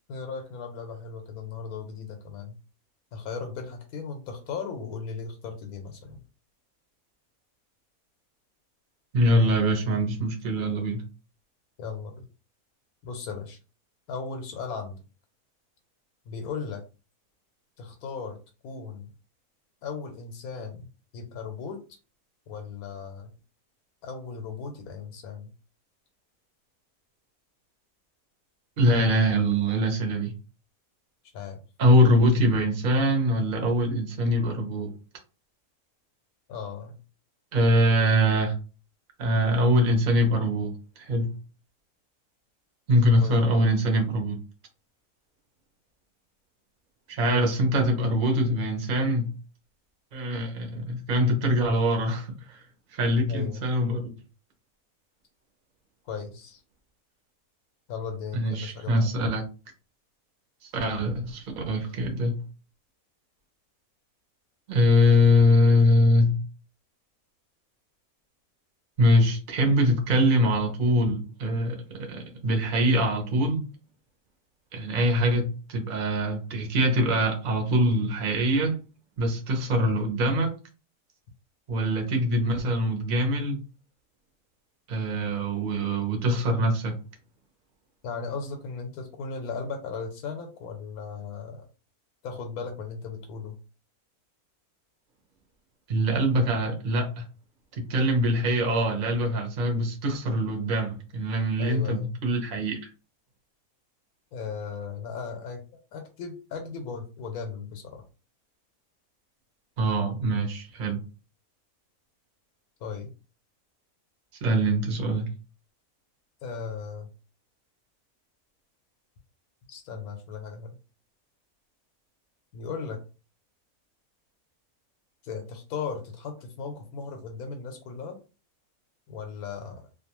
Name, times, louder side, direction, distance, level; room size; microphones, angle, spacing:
voice 1, 0.1-2.6 3.1-6.2 11.8-12.2 13.0-13.6 14.1-15.0 16.3-16.8 17.8-18.4 18.6-19.1 19.8-21.8 22.5-23.3 24.0-25.5 31.3-31.6 36.5-37.0 42.9-43.4 53.3-53.6 56.0-56.6 57.9-59.1 79.7-80.0 88.0-91.7 92.2-93.6 101.6-102.2 104.3-105.7 105.9-108.1 112.8-113.1 116.4-117.1 119.7-120.8 122.5-123.0 125.2-128.2 129.1-129.9, left 5 dB, 85° left, 1.1 m, -37 dB
voice 2, 9.1-11.0 28.8-30.3 31.8-34.9 37.5-38.5 39.2-41.3 42.9-44.4 47.1-49.3 50.1-52.6 52.9-54.1 58.3-59.4 60.6-62.4 64.7-66.4 69.0-73.6 74.7-78.8 79.2-80.5 81.7-83.6 84.9-87.0 95.9-97.2 97.7-102.8 109.8-111.0 114.4-115.3, equal, 50° right, 0.6 m, -23 dB
2.4 x 2.3 x 2.9 m
omnidirectional pair, 1.5 m